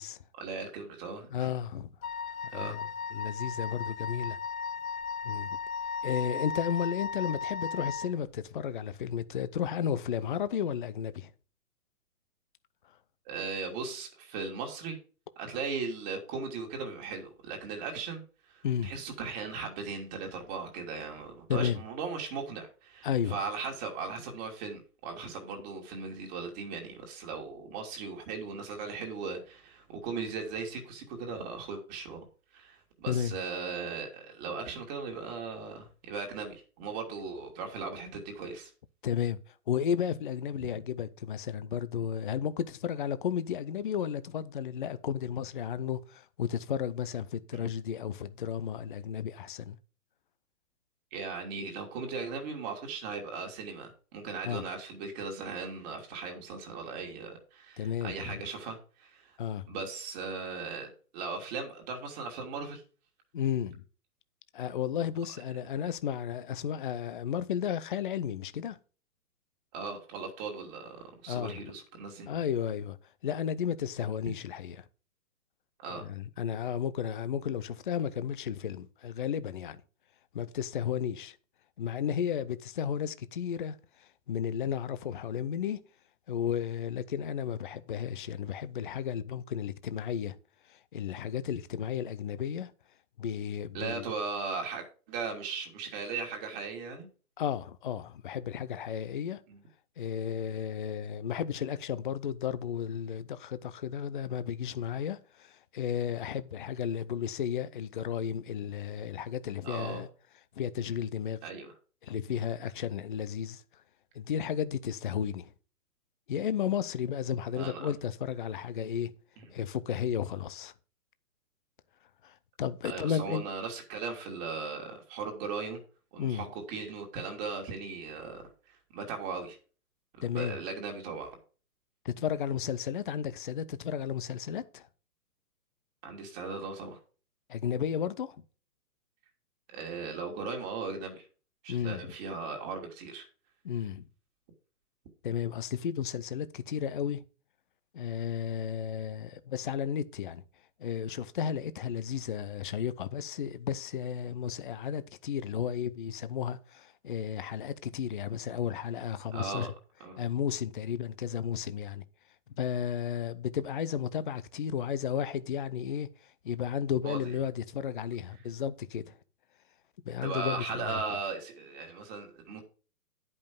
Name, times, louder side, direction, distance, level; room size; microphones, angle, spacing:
voice 1, 0.4-1.5 2.5-2.8 13.3-15.0 15.4-18.2 18.5-32.3 32.5-38.7 40.6-40.7 47.5-47.7 51.1-59.3 59.7-62.8 69.7-72.3 75.8-76.1 93.7-97.1 99.5-99.6 109.6-110.0 111.4-111.7 117.6-117.9 119.4-119.5 122.8-125.8 126.1-128.5 128.9-129.6 130.3-131.4 136.0-137.0 139.7-141.3 141.6-143.3 159.3-159.7 160.0-160.2 167.0-167.2 170.2-172.6, right 4 dB, 30° right, 2.2 m, -38 dB
voice 2, 1.3-1.9 2.4-2.8 3.1-4.4 5.2-5.5 6.0-11.3 18.6-18.9 21.5-21.8 23.0-23.4 33.1-33.4 39.0-49.8 54.4-54.6 57.8-58.4 59.4-59.7 63.3-63.8 64.5-68.8 71.3-71.6 72.3-73.0 73.2-74.9 75.9-79.8 80.3-81.4 81.8-85.8 86.3-90.4 90.7-92.7 93.2-94.0 97.4-99.4 100.0-110.1 110.6-111.4 112.0-113.6 114.2-115.5 116.3-119.1 119.5-120.7 122.2-123.4 126.2-126.5 130.2-130.6 132.0-134.9 137.5-138.4 141.7-142.1 143.6-144.0 145.2-147.2 147.9-150.4 150.8-159.7 160.2-162.0 162.6-169.1 170.1-171.0, left 8 dB, 35° left, 0.5 m, -33 dB
Wind instrument woodwind instrument, 2.0-8.1, left 6 dB, 65° left, 1.5 m, -36 dB
10.5 x 5.5 x 5.1 m
hypercardioid pair, 145°, 45 cm